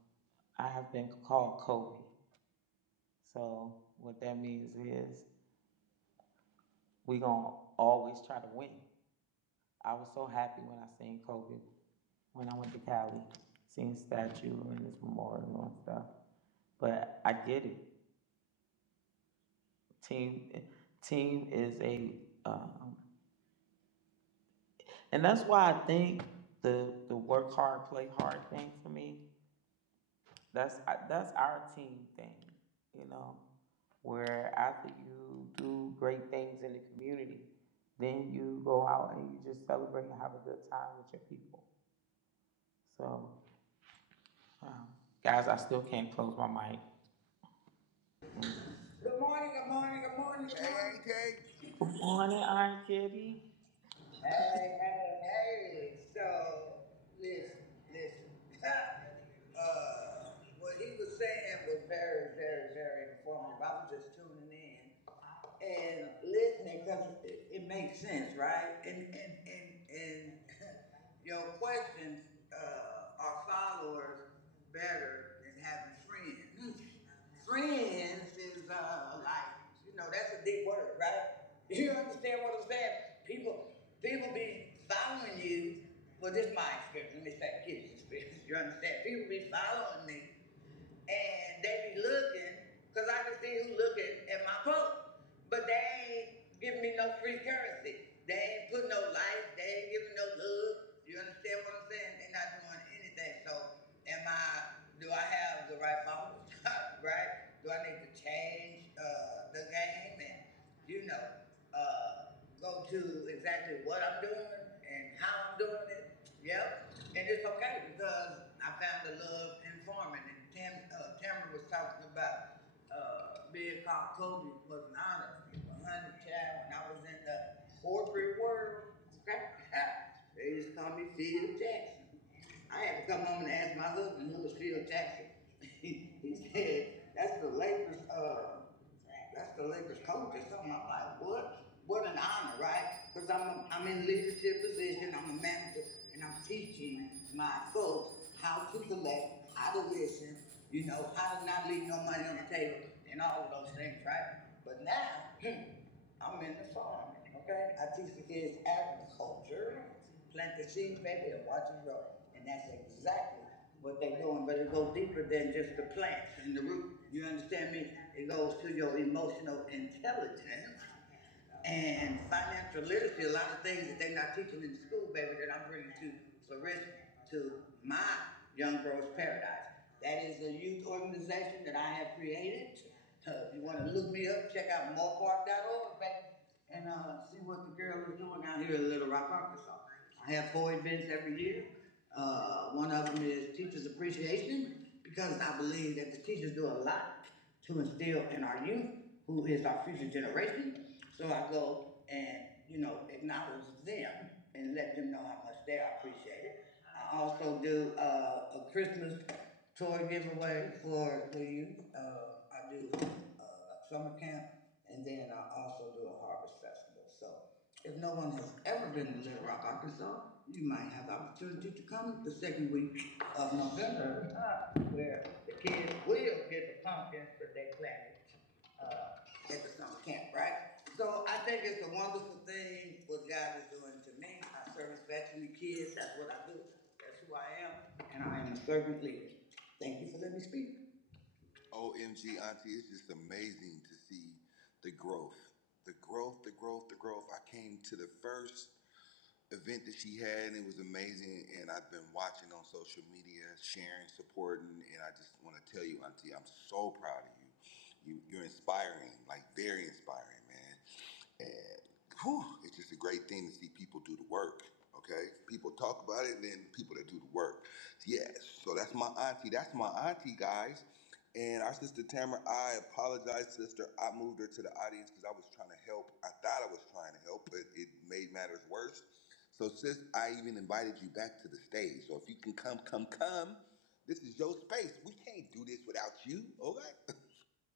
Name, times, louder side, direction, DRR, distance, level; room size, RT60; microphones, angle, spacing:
voice 1, 0.6-2.1 3.3-3.7 4.0-5.1 7.1-7.5 7.8-8.8 9.8-11.6 12.3-13.2 13.8-16.0 16.8-17.7 20.0-20.6 21.0-22.1 22.4-23.0 24.9-26.3 26.6-29.2 30.5-32.4 32.9-33.4 34.0-37.4 38.0-41.0 41.3-41.4 43.0-43.3 43.9-44.0 44.6-44.9 45.2-46.8 48.4-48.8 51.8-53.4 54.1-54.5, right 11 dB, 90° right, 10 dB, 1.3 m, -36 dB
voice 2, 48.2-50.9 53.9-56.8 57.1-64.9 65.2-72.2 72.5-74.2 74.7-79.5 79.8-81.2 81.5-94.9 95.2-100.7 101.1-103.6 104.0-111.4 111.7-122.6 122.9-135.3 135.6-138.6 139.0-142.8 143.1-178.2 178.5-179.6 179.9-186.2 186.7-194.8 195.0-197.0 197.6-198.9 199.3-201.8 202.1-202.4 202.7-204.3 204.5-209.4 209.8-213.1 213.4-214.4 214.8-217.3 217.8-220.2 220.5-228.4 228.8-230.5 230.9-236.6 237.0-239.3 239.8-240.7, left 2 dB, 20° left, 1 dB, 3.1 m, -40 dB
voice 3, 50.5-51.4 241.7-245.5 245.9-248.7 248.9-261.8 262.1-283.6 284.1-287.4, left 13 dB, 85° left, 15 dB, 0.8 m, -44 dB
Bicycle bell, 142.3-152.0, right 4 dB, 70° right, 6.9 m, -54 dB
sound 1, 164.7-167.7 171.9-173.0, left 1 dB, 60° left, 5.0 m, -54 dB
19.0 x 13.5 x 3.5 m, 0.73 s
cardioid pair, 125°, 46 cm